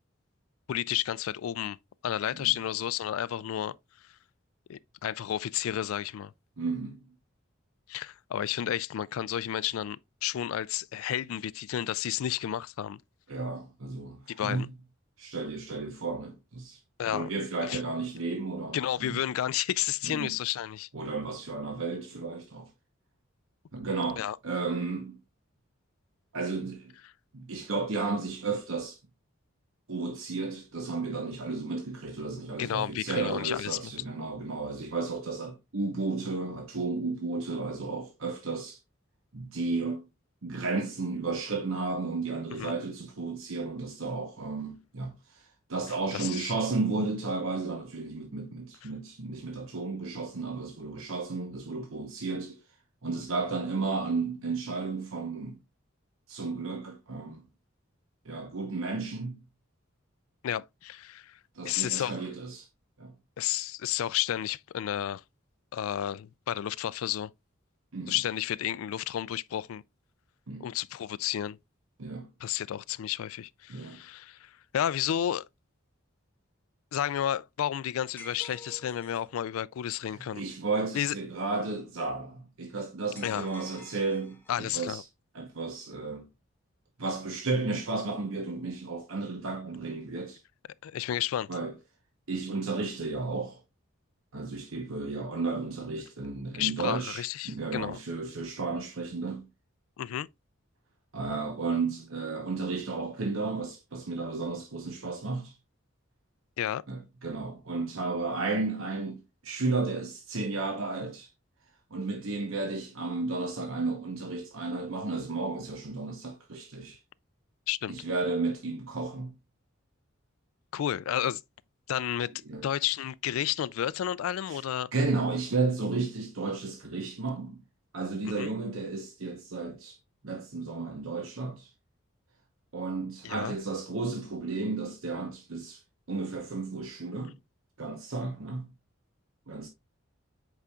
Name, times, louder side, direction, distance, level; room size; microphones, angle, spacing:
voice 1, 0.7-1.8 2.0-3.7 4.7-6.3 7.9-13.0 14.4-14.7 17.0-17.3 17.6-17.8 18.7-20.9 24.2-24.4 32.6-33.9 42.6-42.7 46.1-46.5 60.4-61.4 61.6-62.1 63.4-65.2 65.7-67.3 68.1-69.8 70.6-71.6 72.4-75.4 76.9-80.4 80.9-81.1 83.2-83.5 84.5-85.0 90.8-91.5 96.6-98.0 100.0-100.3 106.6-106.8 117.7-118.0 120.7-121.4 121.9-122.3 122.6-124.9 128.3-128.5 133.2-133.5, left 11 dB, 90° left, 0.3 m, -31 dB
voice 2, 6.6-7.1 13.3-14.7 15.2-16.8 17.1-19.2 20.0-20.4 20.9-22.7 23.7-25.2 26.3-26.9 27.3-29.0 29.9-38.8 39.3-40.1 40.4-52.6 53.0-55.6 56.3-57.4 58.2-59.4 61.5-62.7 63.0-63.1 67.9-68.2 70.5-70.7 72.0-72.3 73.7-74.0 80.1-85.0 85.3-86.3 87.0-90.4 91.5-91.7 92.3-93.6 94.3-99.5 101.1-105.5 106.9-111.3 111.9-117.0 117.9-119.3 122.5-122.7 124.5-124.6 124.9-127.6 127.9-130.0 130.2-131.7 132.7-135.8 136.1-137.3 137.8-138.7 139.5-139.7, right 3 dB, 80° right, 1.0 m, -33 dB
sound 1, 78.2-79.3 83.1-84.7, left 2 dB, 10° left, 0.9 m, -48 dB
8.2 x 4.9 x 2.3 m
head